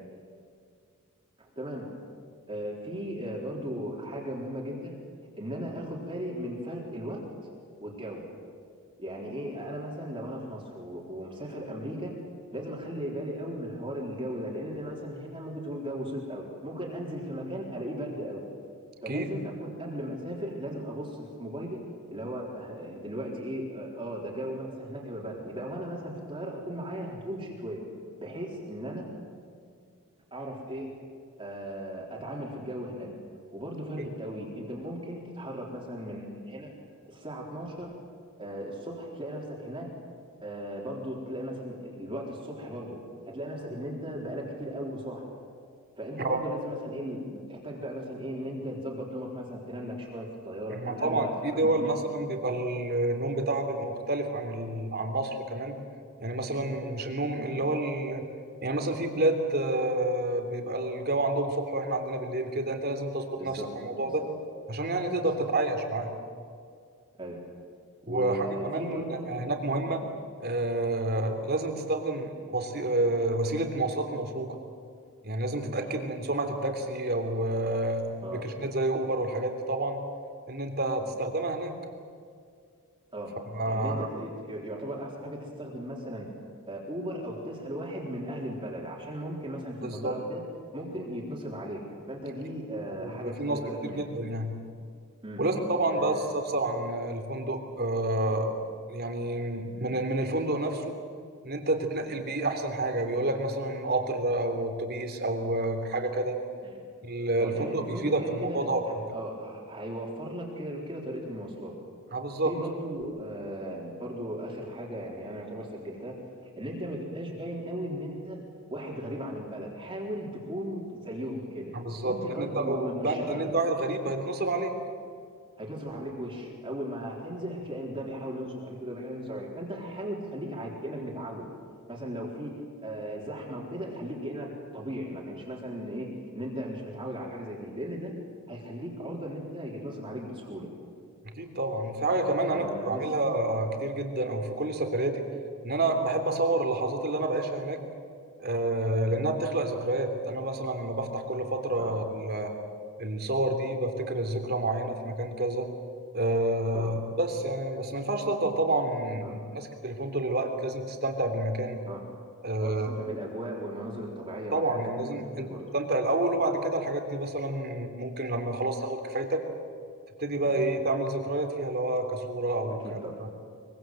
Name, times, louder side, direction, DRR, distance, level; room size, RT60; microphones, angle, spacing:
voice 1, 1.4-1.9 2.5-5.0 5.4-7.3 7.8-8.3 9.0-12.2 12.5-18.4 19.0-21.8 22.1-27.8 28.2-29.1 30.3-31.0 31.4-33.1 33.5-36.7 37.1-38.0 38.4-39.9 40.4-45.3 46.0-51.9 56.5-56.6 63.4-63.7 64.0-64.3 65.2-65.4 67.2-67.4 68.0-69.3 69.8-70.0 75.8-76.0 78.2-78.5 81.0-81.1 83.1-83.4 83.7-86.3 86.7-90.4 90.7-91.8 92.1-94.0 95.2-95.4 95.9-96.2 102.0-102.1 106.6-106.8 107.4-111.7 112.4-116.1 116.6-118.4 118.7-121.7 122.0-123.5 125.6-131.5 131.9-132.5 132.8-136.1 136.3-138.1 138.5-140.7 142.5-143.0 149.0-149.2 151.8-151.9 156.7-157.0 159.2-159.4 161.9-162.1 162.6-165.6 170.4-170.5 172.8-173.3, equal, 20° right, -3 dB, 3.9 m, -37 dB
voice 2, 50.7-55.7 56.2-58.2 58.6-64.2 64.7-66.1 68.1-70.0 70.4-74.6 75.2-80.0 80.5-81.7 83.5-84.1 89.8-90.1 93.0-94.5 95.4-98.5 98.9-101.0 101.4-106.3 107.0-108.8 112.1-112.5 121.7-124.7 141.4-145.2 145.6-147.8 148.4-152.5 153.0-155.7 156.1-161.8 162.4-162.9 164.5-165.4 165.7-169.4 170.2-173.3, right 2 dB, 45° right, 5 dB, 3.2 m, -29 dB
24.0 x 24.0 x 7.8 m, 2.3 s
head